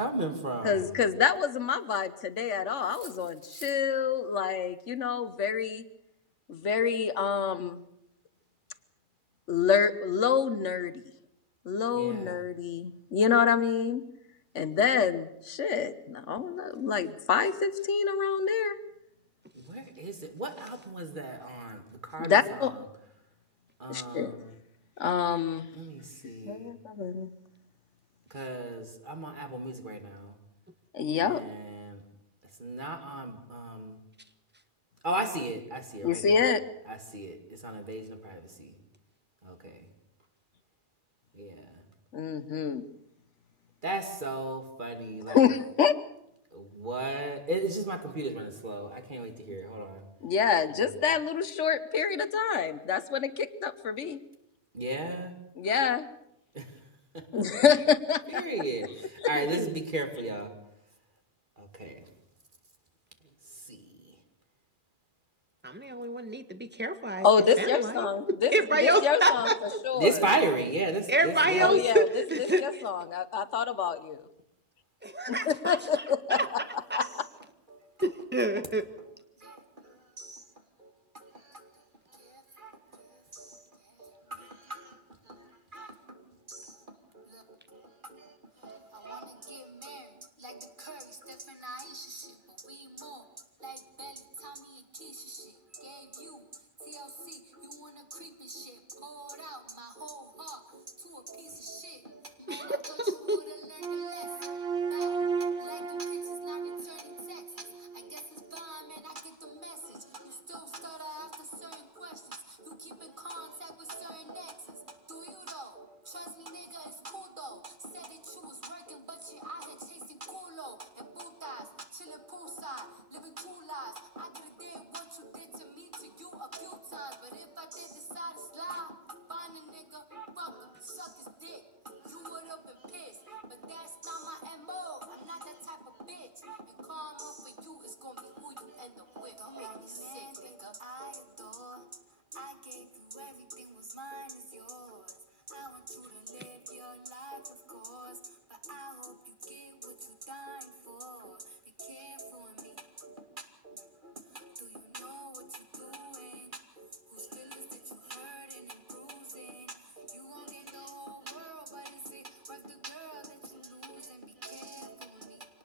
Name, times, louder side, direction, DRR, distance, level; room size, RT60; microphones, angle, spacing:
voice 1, 0.0-0.9 3.5-3.7 11.9-12.4 19.5-22.7 23.8-24.5 25.7-26.7 28.3-30.3 31.1-32.0 32.6-34.0 35.0-36.4 36.9-38.7 39.4-39.9 41.3-41.8 43.8-45.5 46.5-50.0 50.8-50.9 54.7-55.3 56.5-56.7 57.1-57.4 58.3-60.5 61.6-62.1 63.7-63.9 69.9-71.7 77.0-77.2 77.7-77.8 79.4-80.4 80.8-81.7 82.2-83.6 84.0-85.0 85.3-86.8 87.1-87.4 87.7-88.4 88.6-90.1 90.4-92.4 92.6-93.2 93.6-96.4 96.8-104.6 104.9-121.6 121.9-141.9 142.3-145.2 145.5-148.2 148.6-150.0 150.3-151.4 151.8-153.2 153.6-156.5 156.8-165.5, right 2 dB, 45° right, 5 dB, 2.6 m, -39 dB
voice 2, 0.6-5.8 6.5-7.8 9.5-10.9 11.6-14.0 14.5-18.8 22.2-22.7 23.9-24.3 25.0-25.7 26.4-27.3 30.9-31.4 36.0-36.6 42.1-42.8 45.3-46.0 50.2-54.2 55.6-56.1 57.3-58.4 59.2-59.3 67.2-70.2 71.6-74.2 75.3-77.1, left 7 dB, 80° left, 14 dB, 1.3 m, -27 dB
voice 3, 59.3-59.7 65.6-67.3 67.6-68.1 68.5-69.8 71.1-72.0 72.3-72.6 75.0-75.8 76.3-76.4 76.9-77.0 78.0-78.8 102.5-103.4, right 1 dB, 10° right, 8 dB, 1.4 m, -27 dB
sound 1, 103.8-108.1, right 5 dB, 60° right, 1.7 m, -34 dB
24.5 x 19.0 x 6.8 m, 0.80 s
omnidirectional pair, 1.2 m